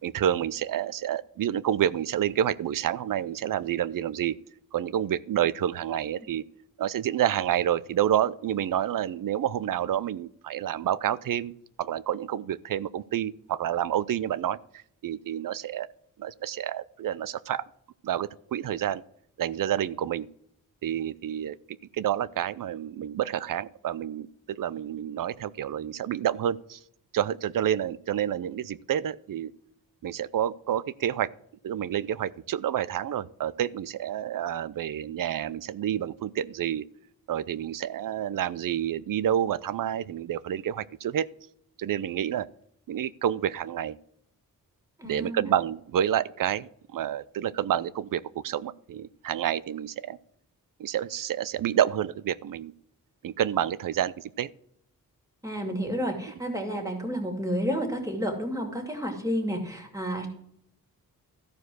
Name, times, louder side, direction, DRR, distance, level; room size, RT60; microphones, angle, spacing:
voice 1, 0.0-4.4 4.7-6.4 6.8-11.5 11.8-15.9 16.2-17.7 18.0-19.0 19.4-20.3 20.8-26.8 27.1-29.5 30.0-31.3 31.6-36.8 37.3-41.3 41.8-42.5 42.9-44.0 45.0-50.2 50.8-52.7 53.2-54.5, right 10 dB, 65° right, 19 dB, 0.5 m, -29 dB
voice 2, 45.0-45.5 55.4-60.3, equal, 10° right, 3 dB, 2.4 m, -31 dB
13.5 x 4.7 x 6.2 m, 0.72 s
wide cardioid pair, 105°, 35 cm